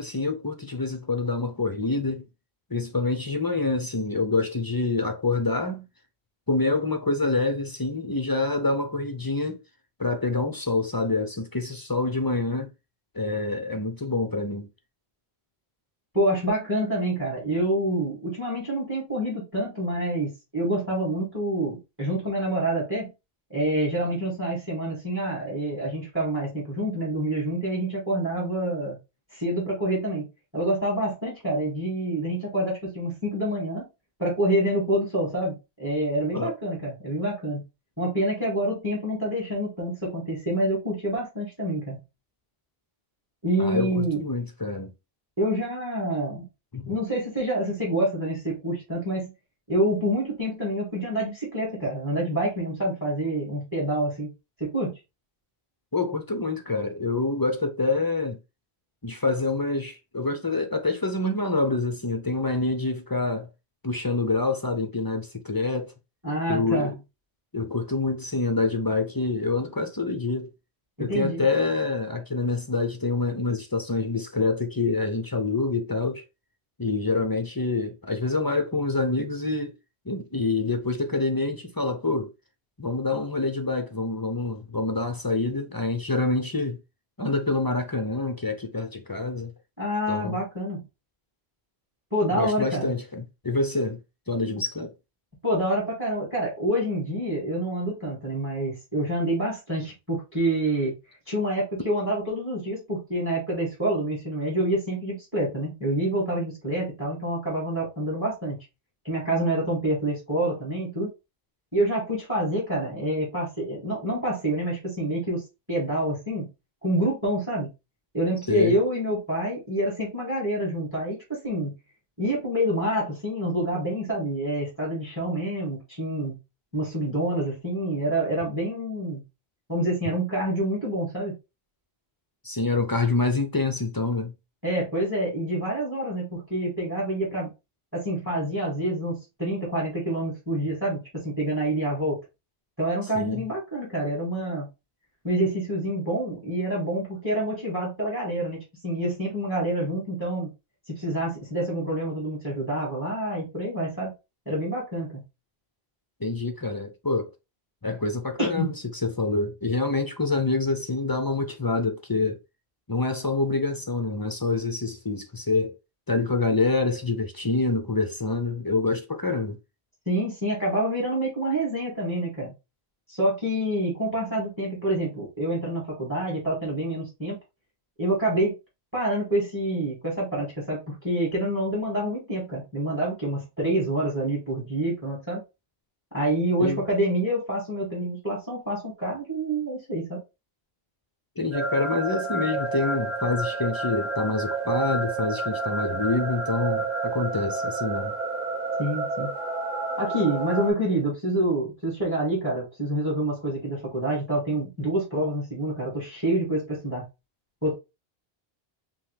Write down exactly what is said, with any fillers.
Assim, eu curto de vez em quando dar uma corrida, principalmente de manhã, assim. Eu gosto de acordar, comer alguma coisa leve, assim, e já dar uma corridinha para pegar um sol, sabe? Eu sinto que esse sol de manhã é, é muito bom para mim. Pô, acho bacana também, cara. Eu, ultimamente eu não tenho corrido tanto, mas eu gostava muito, junto com minha namorada até, é, geralmente nos finais de semana, assim, a, é, a gente ficava mais tempo junto, né, dormia junto, e aí a gente acordava cedo pra correr também. Ela gostava bastante, cara, de, de a gente acordar, tipo assim, umas cinco da manhã pra correr vendo o pôr do sol, sabe? É, era bem Ah, bacana, cara, era bem bacana. Uma pena que agora o tempo não tá deixando tanto isso acontecer, mas eu curtia bastante também, cara. ah, eu curto E muito, cara. eu já. Não sei se você já, se você gosta também, se você curte tanto, mas eu, por muito tempo também, eu fui de andar de bicicleta, cara. Andar de bike mesmo, sabe? Fazer uns pedal assim. Você curte? Pô, eu curto muito, cara. Eu gosto até de fazer umas. Eu gosto até de fazer umas manobras, assim. Eu tenho mania de ficar puxando o grau, sabe? Empinar a bicicleta. Ah, Eu, tá. eu curto muito, sim, andar de bike. Eu ando quase todo dia. Eu tenho Entendi. até. Aqui na minha cidade tem uma- umas estações de bicicleta que a gente aluga e tal. E geralmente, às vezes eu malho com os amigos e, e, e depois da academia a gente fala, pô, vamos dar um rolê de bike, vamos, vamos, vamos dar uma saída. Aí a gente geralmente anda pelo Maracanã, que é aqui perto de casa. Ah, Então, bacana. Pô, da gosto hora, cara. bastante, cara. E você? Tu anda de bicicleta? Pô, da hora pra caramba. Cara, hoje em dia eu não ando tanto, né? Mas eu já andei bastante, porque tinha uma época que eu andava todos os dias, porque na época da escola, do meu ensino médio, eu ia sempre de bicicleta, né? Eu ia e voltava de bicicleta e tal, então eu acabava anda- andando bastante. Porque minha casa não era tão perto da escola também e tudo. E eu já pude fazer, cara, é, passe... não, não passeio, né? Mas, tipo assim, meio que os pedal, assim, com um grupão, sabe? Eu lembro que ia Sei. eu e meu pai, e era sempre uma galera junto. Aí, tipo assim, ia pro meio do mato, assim, uns lugares bem, sabe? É, estrada de chão mesmo, tinha umas subidonas, assim, era, era bem, vamos dizer assim, era um cardio muito bom, sabe? Sim, era o cardio mais intenso, então, né? É, pois é, e de várias horas, né? Porque pegava e ia pra, assim, fazia às vezes uns trinta quarenta quilômetros por dia, sabe? Tipo assim, pegando a ida e a volta. Então era um cardiozinho Sim. bacana, cara. Era uma, um exercíciozinho bom e era bom porque era motivado pela galera, né? Tipo assim, ia sempre uma galera junto, então se precisasse, se desse algum problema, todo mundo se ajudava lá e por aí vai, sabe? Era bem bacana, cara. Entendi, cara. Pô, é coisa pra caramba isso que você falou. E realmente com os amigos assim dá uma motivada, porque não é só uma obrigação, né? Não é só o exercício físico. Você tá ali com a galera, se divertindo, conversando. Eu gosto pra caramba. Sim, sim, acabava virando meio que uma resenha também, né, cara? Só que com o passar do tempo, por exemplo, eu entrando na faculdade e tal, tendo bem menos tempo, eu acabei parando com esse, com essa prática, sabe? Porque, querendo ou não, demandava muito tempo, cara. Demandava o quê? Umas três horas ali por dia, pronto, sabe? Aí hoje com a Sim, academia eu faço o meu treino de musculação, faço um cardio e é isso aí, sabe? entendi, cara, mas é assim mesmo. Tem fases que a gente tá mais ocupado, fases que a gente tá mais livre, então acontece, assim mesmo. Sim, sim. Aqui, mas ô meu querido, eu preciso, preciso chegar ali, cara. Preciso resolver umas coisas aqui da faculdade e tal. Tenho duas provas na segunda, cara. Eu tô cheio de coisa pra estudar. Vou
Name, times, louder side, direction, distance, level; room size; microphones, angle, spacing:
voice 1, 0.0-2.3 2.7-5.9 6.5-9.6 10.0-12.7 13.1-14.7 36.3-36.5 43.6-44.9 46.7-46.9 55.9-58.4 59.0-63.5 63.8-65.9 66.5-66.9 67.5-70.5 71.0-76.2 76.8-79.7 80.1-82.3 82.8-86.8 87.2-89.5 90.1-90.4 92.3-94.0 94.3-94.9 118.5-118.8 132.4-134.3 143.1-143.4 156.2-157.3 157.8-158.7 159.0-162.4 162.9-165.7 166.1-169.6 186.6-186.8 191.4-198.1, left 3 dB, 30° left, 0.5 m, -26 dB
voice 2, 16.1-23.1 23.5-29.0 29.3-30.3 30.5-33.8 34.2-37.6 38.0-42.0 43.4-44.2 45.4-46.5 46.9-49.3 49.7-54.3 54.6-54.9 66.2-66.9 71.0-71.4 89.8-90.8 92.1-92.9 95.4-100.9 101.3-108.6 109.0-111.1 111.7-115.4 115.7-116.5 116.8-117.7 118.1-121.7 122.2-126.4 126.7-129.2 129.7-131.3 134.6-137.5 137.9-142.2 142.8-144.7 145.2-150.5 150.9-154.1 154.5-155.2 158.4-158.7 170.1-172.5 173.1-177.4 178.0-178.5 178.9-185.4 186.1-190.2 198.8-199.3 200.0-207.0 207.6-207.8, right 1 dB, 10° right, 2.5 m, -27 dB
sound 1, 191.5-200.7, right 3 dB, 45° right, 0.9 m, -29 dB
5.5 x 2.4 x 3.3 m
omnidirectional pair, 1.1 m